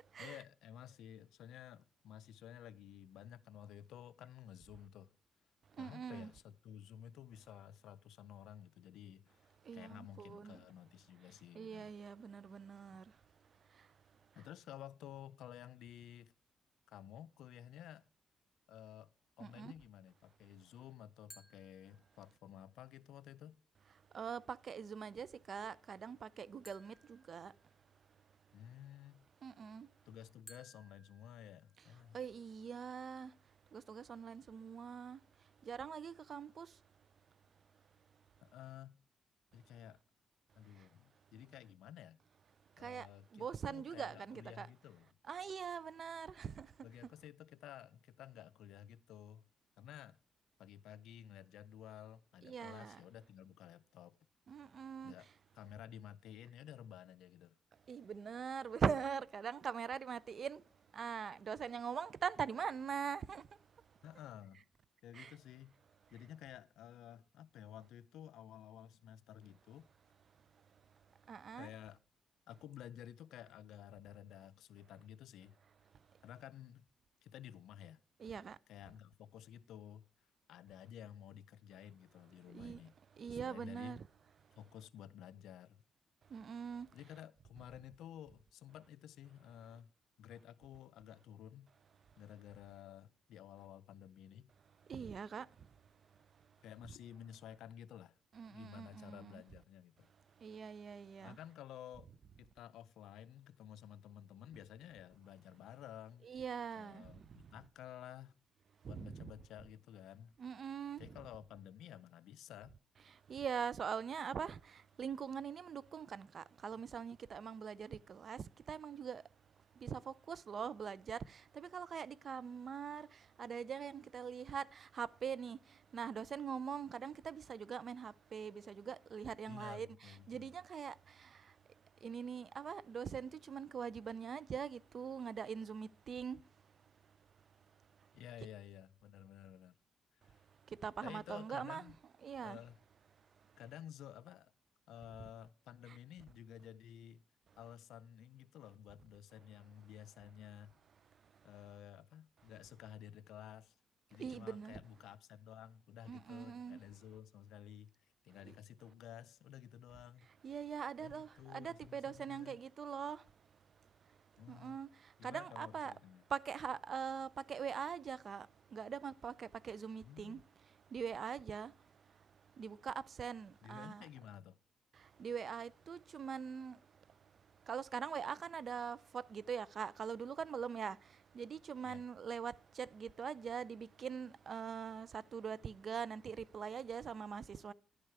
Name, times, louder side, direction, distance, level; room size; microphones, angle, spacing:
voice 1, 0.2-5.1 5.7-11.9 14.4-16.3 16.9-18.1 18.7-19.1 19.4-23.6 28.5-29.3 30.1-32.2 38.4-39.0 39.5-40.0 40.6-42.2 42.8-45.1 46.8-49.4 49.8-50.2 50.6-54.2 55.0-55.3 55.5-57.6 64.0-64.7 65.0-65.7 66.1-69.9 71.6-72.0 72.5-75.6 76.2-76.9 77.2-78.0 78.7-80.0 80.5-82.9 83.3-84.0 84.6-85.8 86.9-89.9 90.2-91.7 92.2-94.5 96.6-98.2 98.5-100.1 101.2-102.1 102.4-106.3 106.7-108.4 108.9-110.3 111.0-112.8 129.5-130.5 138.1-139.8 140.2-140.4 141.0-142.0 142.4-142.8 143.6-144.5 144.9-147.2 147.6-150.7 151.4-153.7 154.1-157.9 158.2-160.3 161.0-162.6 164.4-164.8 165.2-166.2 170.0-170.4 173.6-174.6 181.8-182.0, left 10 dB, 85° left, 0.4 m, -53 dB
voice 2, 5.8-6.3 9.7-10.6 11.6-13.0 19.4-19.7 24.1-27.5 29.4-29.9 32.1-33.3 33.7-35.2 35.7-36.7 42.8-43.1 43.3-44.7 45.3-46.7 52.4-53.0 54.5-55.1 57.9-60.6 60.9-63.4 65.1-65.3 71.3-71.7 78.2-78.6 82.5-82.8 83.2-84.0 86.3-86.9 94.9-95.5 98.3-99.4 100.4-101.4 106.2-107.1 108.8-109.3 110.4-111.1 113.3-114.6 115.0-119.2 119.8-123.1 123.4-125.6 125.9-130.9 132.0-136.4 140.8-141.8 142.2-142.6 154.2-154.8 156.1-156.8 160.4-163.2 164.5-164.9 165.2-165.9 166.3-168.5 168.7-170.4 170.9-171.7 172.6-174.1 175.2-176.8 177.7-181.0 181.3-187.7, right 7 dB, 55° right, 0.4 m, -43 dB
Metal gently hits the glass, 21.3-22.6 26.6-28.2 30.5-32.2, left 1 dB, 10° left, 1.3 m, -62 dB
11.0 x 4.8 x 5.8 m
cardioid pair, 75°, 0 cm